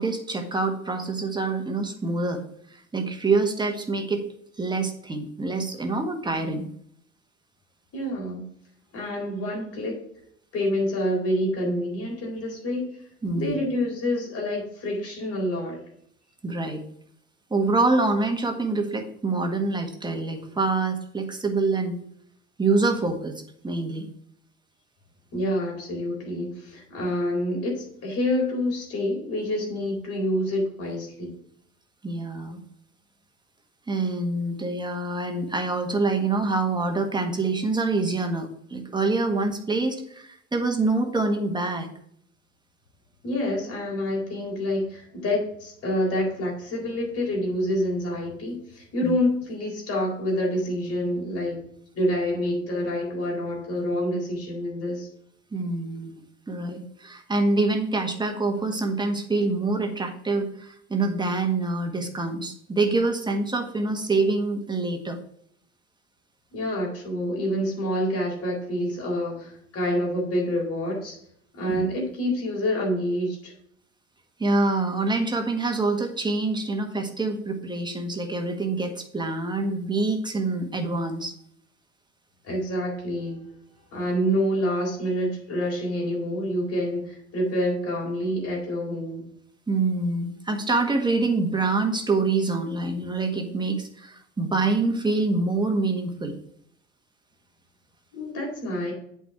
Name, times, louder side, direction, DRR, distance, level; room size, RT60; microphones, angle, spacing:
voice 1, 0.0-2.4 2.7-4.2 4.6-6.7 13.2-13.5 16.4-16.8 17.5-22.0 22.6-24.1 32.0-32.6 33.9-41.9 49.0-49.1 55.5-56.1 56.5-65.2 71.7-71.8 74.4-81.3 89.7-96.4, right 3 dB, 10° right, 4 dB, 1.7 m, -26 dB
voice 2, 7.9-8.4 8.9-10.0 10.5-12.9 13.3-15.8 25.3-31.4 43.2-51.7 51.9-55.1 66.5-71.2 71.5-73.5 82.4-83.4 83.9-89.2 98.1-98.9, left 1 dB, 40° left, -1 dB, 4.0 m, -27 dB
8.0 x 4.9 x 6.0 m, 0.68 s
figure-of-eight pair, 65°, 35 cm